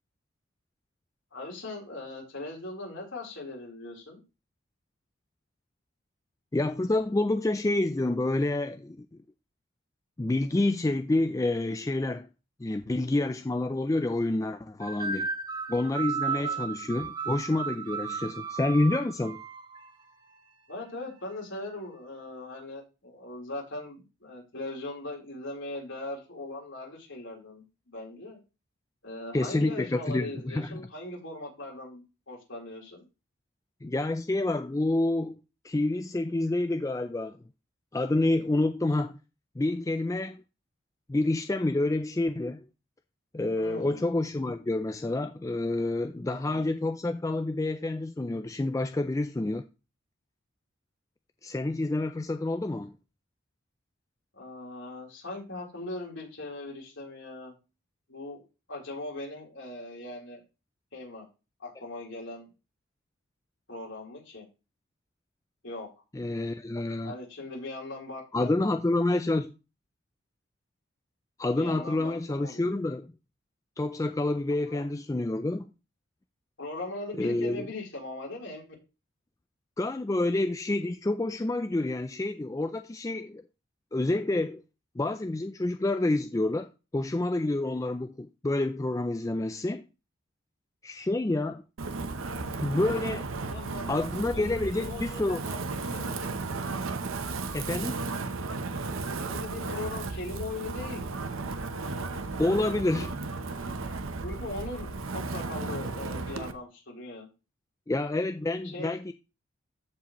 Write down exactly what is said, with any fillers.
Abi sen e, televizyonda ne tarz şeyler izliyorsun? Ya fırsat buldukça şey izliyorum böyle bilgi içerikli e, şeyler, e, bilgi yarışmaları oluyor ya oyunlar falan diye. Onları izlemeye çalışıyorum. Hoşuma da gidiyor açıkçası. Sen izliyor musun? Evet, evet, ben de severim. E, hani e, zaten e, televizyonda izlemeye değer olan nadir şeylerden bence. E, hangi Kesinlikle yarışmaları katılıyorum. izliyorsun? Hangi formatlardan hoşlanıyorsun? Ya şey var bu T V sekizdeydi galiba. Adını unuttum ha. Bir kelime bir işlem miydi öyle bir şeydi. Ee, o Hmm. çok hoşuma gidiyor mesela. Ee, daha önce top sakallı bir beyefendi sunuyordu. Şimdi başka biri sunuyor. Sen hiç izleme fırsatın oldu mu? Aa, sanki hatırlıyorum bir kelime bir işlemi ya. Bu acaba benim e, yani şey mi? Aklıma gelen program mı ki? Yok. Ee, Hani şimdi bir yandan baktım. adını hatırlamaya çalış Bir adını yandan hatırlamaya baktım. çalışıyorum da top sakallı bir Pro- beyefendi sunuyordu. Programın adı bir kelime Ee, bir işlem ama değil mi? Emin- Galiba öyle bir şeydi. Çok hoşuma gidiyor yani şeydi. Oradaki şey özellikle bazen bizim çocuklar da izliyorlar. Hoşuma da gidiyor onların bu böyle bir programı izlemesi. Şey ya böyle aklına gelebilecek bir soru. Efendim? Benim dediğim program kelime oyunu değil. Olabilir. Çünkü onu çok sakallı e, bir adam soruyor. Ya evet ben Şey belki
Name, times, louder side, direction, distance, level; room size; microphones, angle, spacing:
voice 1, 1.3-4.2 16.3-16.7 20.7-28.4 29.0-33.1 43.6-44.0 46.3-46.7 54.3-57.5 58.1-58.4 58.7-60.4 60.9-61.2 61.6-62.5 63.7-64.4 65.6-65.9 67.0-68.5 69.1-69.2 71.6-72.7 74.7-74.9 76.6-78.6 93.4-93.9 94.2-96.4 99.2-101.2 104.2-107.3 108.6-109.0, left 2 dB, 65° left, 3.8 m, -40 dB
voice 2, 6.5-9.1 10.2-12.3 12.6-15.3 15.7-19.4 29.3-30.8 33.8-35.4 35.6-37.4 37.9-39.2 39.6-40.4 41.1-42.7 43.3-49.7 51.4-52.9 66.1-67.1 68.3-69.5 71.4-73.1 73.8-75.7 77.2-77.6 79.8-83.4 83.9-84.6 85.0-89.8 90.8-91.6 92.6-93.3 93.9-95.4 97.5-98.0 102.4-103.1 107.9-109.1, left 2 dB, 15° left, 0.3 m, -28 dB
sound 1, 14.8-19.9, right 6 dB, 20° right, 0.7 m, -34 dB
Wind, 91.8-106.5, right 3 dB, 75° right, 0.8 m, -34 dB
14.0 x 4.9 x 3.0 m
head